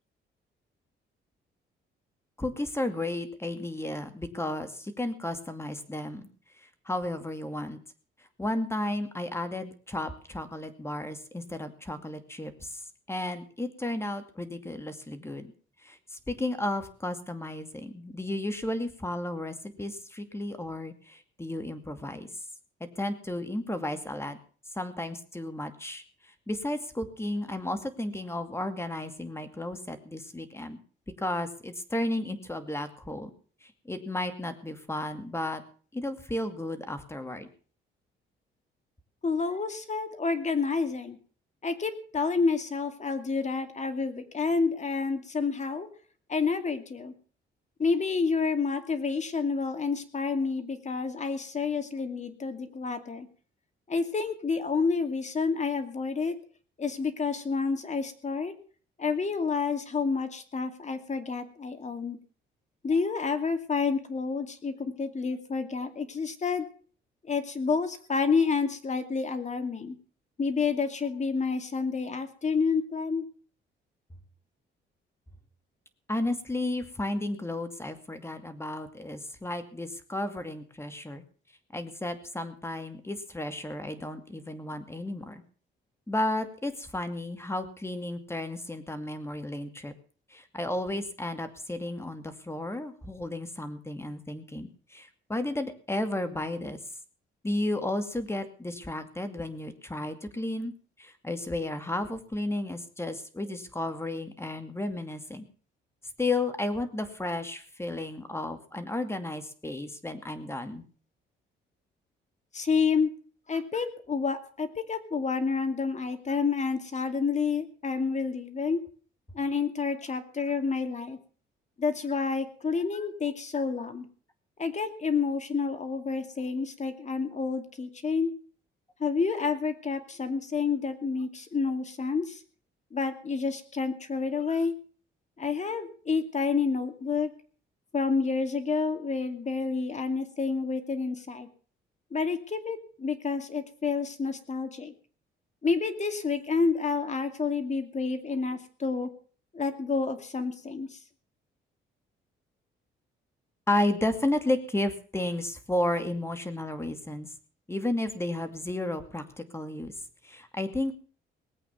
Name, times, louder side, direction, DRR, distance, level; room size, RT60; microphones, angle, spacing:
voice 1, 2.4-6.3 6.6-7.8 8.4-12.8 13.1-15.5 15.8-22.3 23.0-24.4 24.7-30.8 31.2-33.3 33.6-35.6 35.9-37.5 76.1-81.2 81.7-85.4 86.1-89.9 90.3-96.8 97.4-100.7 101.0-105.4 106.2-110.8 153.7-157.3 157.7-159.9 160.2-160.9, left 1 dB, 15° left, 9 dB, 2.4 m, -33 dB
voice 2, 39.2-41.2 41.6-45.9 46.3-47.1 47.8-53.3 53.9-56.4 56.8-58.5 59.0-62.2 62.8-66.7 67.2-70.0 70.4-73.2 112.5-113.1 113.5-118.8 119.3-121.2 121.8-124.1 124.6-128.3 129.0-132.4 132.9-134.8 135.4-137.3 137.9-141.5 142.1-144.9 145.6-149.1 149.5-151.0, left 5 dB, 35° left, 8 dB, 2.5 m, -29 dB
19.5 x 8.5 x 6.9 m, 0.42 s
cardioid pair, 90°, 20 cm